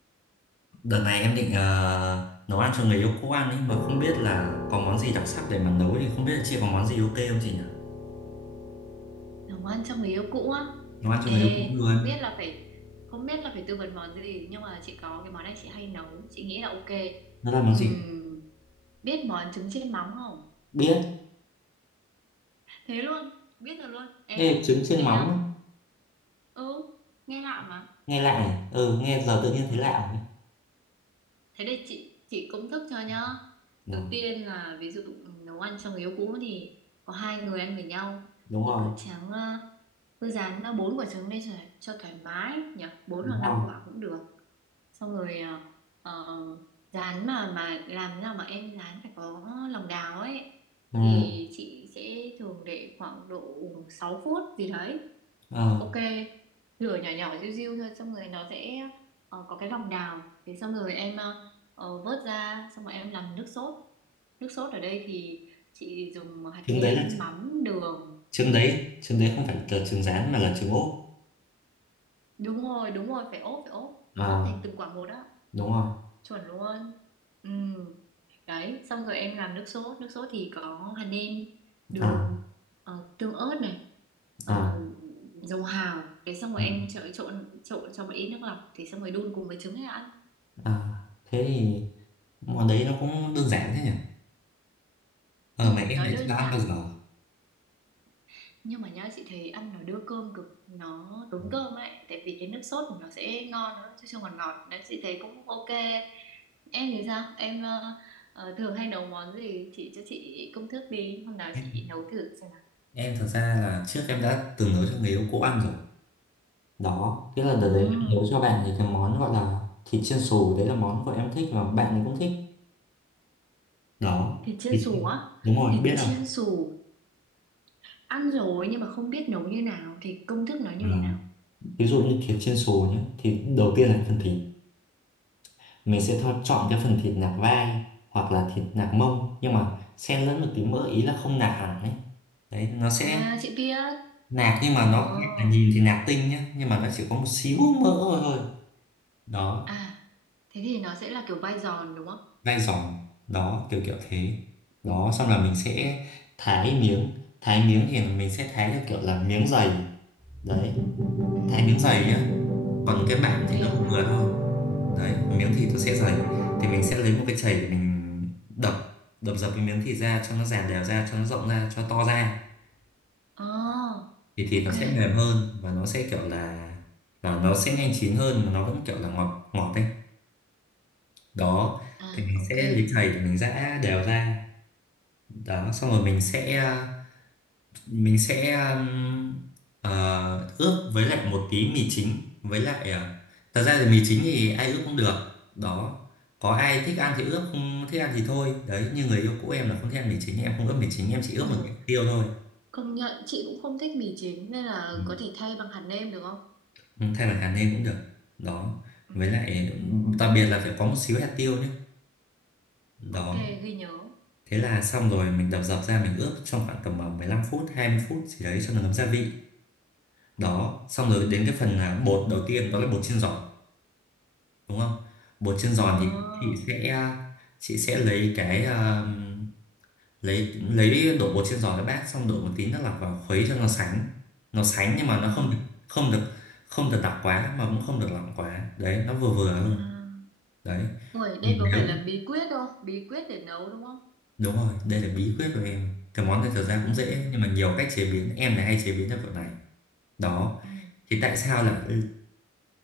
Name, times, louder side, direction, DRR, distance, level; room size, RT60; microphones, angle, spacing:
voice 1, 0.8-7.7 11.0-12.1 17.4-17.9 20.7-21.1 24.4-25.5 28.1-30.2 33.9-34.1 38.5-38.9 43.3-43.7 50.9-51.3 55.5-55.8 66.7-67.1 68.3-71.0 74.2-74.6 75.5-76.0 82.0-82.3 84.5-84.8 86.6-86.8 90.6-91.0 91.3-91.8 92.4-94.0 95.6-96.9 111.5-111.8 112.9-115.8 116.8-122.4 124.0-124.4 124.7-125.0 125.4-126.1 130.8-131.1 131.6-134.5 135.6-137.8 138.1-142.1 142.5-143.3 144.3-148.5 149.3-149.7 152.4-153.0 153.3-154.4 154.8-159.9 160.4-160.8 161.5-162.3 162.9-164.4 164.9-168.9 169.2-172.4 174.4-176.8 177.2-180.0 181.3-184.5 185.3-187.0 187.9-189.4 189.8-193.1 193.5-195.3 195.6-196.0 196.4-201.6 201.9-202.4 205.0-205.1 207.0-208.0 208.4-208.8 209.1-211.8 213.0-213.5 214.5-219.3 220.4-223.4 224.7-225.0 225.4-226.1 226.4-227.3 227.6-229.5 230.2-234.1 234.5-235.6 235.9-239.8 240.6-241.1 241.4-242.0 244.4-249.6 250.2-250.8 251.1-252.1, left 2 dB, 40° left, 6 dB, 0.3 m, -25 dB
sound 1, 3.7-18.3, left 3 dB, 85° left, 0.6 m, -39 dB
voice 2, 9.5-10.8 11.3-12.6 13.1-17.1 17.7-18.4 19.0-20.4 22.7-23.3 23.6-24.4 24.9-25.3 26.6-26.9 27.3-27.9 29.7-30.0 31.6-33.4 33.9-36.7 37.1-38.3 38.7-39.6 40.2-44.2 45.0-45.6 46.0-46.6 46.9-50.4 51.0-55.0 55.8-56.3 56.8-58.9 59.3-61.5 61.8-63.7 64.4-65.4 65.8-68.2 72.4-73.9 74.3-75.3 76.2-76.9 77.4-77.9 78.5-81.5 81.9-82.4 82.9-83.8 84.5-90.1 95.6-96.6 98.3-106.4 106.7-112.6 117.6-118.4 124.5-125.3 125.7-126.8 127.8-131.2 143.0-144.1 144.9-145.6 149.7-150.0 150.5-152.2 161.4-161.7 163.5-163.8 173.4-174.1 174.6-175.0 182.0-182.9 201.4-201.7 202.7-206.4 209.1-209.3 213.1-214.1 225.8-226.7 235.3-235.6 239.7-240.3 241.1-244.0 246.9-247.6 250.6-250.9, right 5 dB, 75° right, 8 dB, 0.3 m, -34 dB
sound 2, 160.4-166.9, right 1 dB, 20° right, 0.5 m, -27 dB
2.8 x 2.2 x 3.2 m, 0.67 s
head